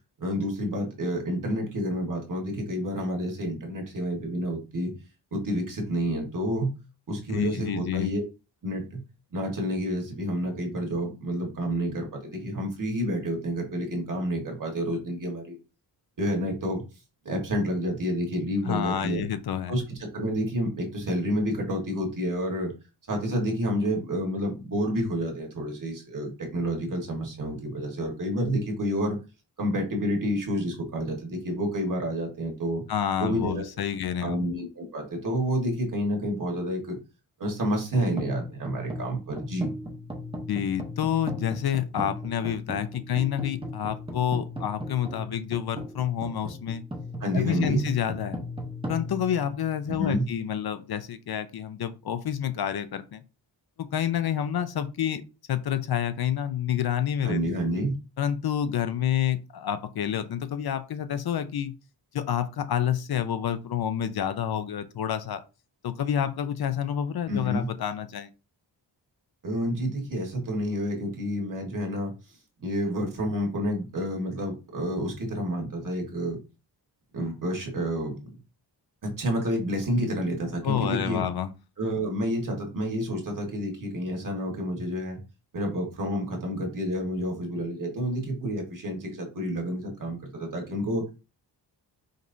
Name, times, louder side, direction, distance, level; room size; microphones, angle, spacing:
voice 1, 0.2-4.9 5.3-6.7 7.1-8.2 8.6-9.0 9.3-15.6 16.2-16.8 17.2-19.2 19.7-22.7 23.1-29.2 29.6-32.8 33.2-33.6 34.2-37.0 37.4-39.7 47.2-47.9 49.9-50.2 57.2-58.0 67.3-67.7 69.4-72.1 72.6-76.4 77.1-78.1 79.0-81.2 81.8-85.2 85.5-91.0, equal, 50° right, 1.4 m, -29 dB
voice 2, 7.3-8.1 18.7-19.8 32.9-34.4 40.5-46.8 47.3-48.4 48.9-53.2 53.8-55.2 55.5-57.4 58.2-61.7 62.1-65.4 65.8-68.3 80.6-81.5, left 9 dB, 60° left, 0.5 m, -28 dB
sound 1, 37.7-50.1, left 1 dB, 15° right, 0.7 m, -37 dB
5.1 x 3.1 x 2.6 m
wide cardioid pair, 175°, 42 cm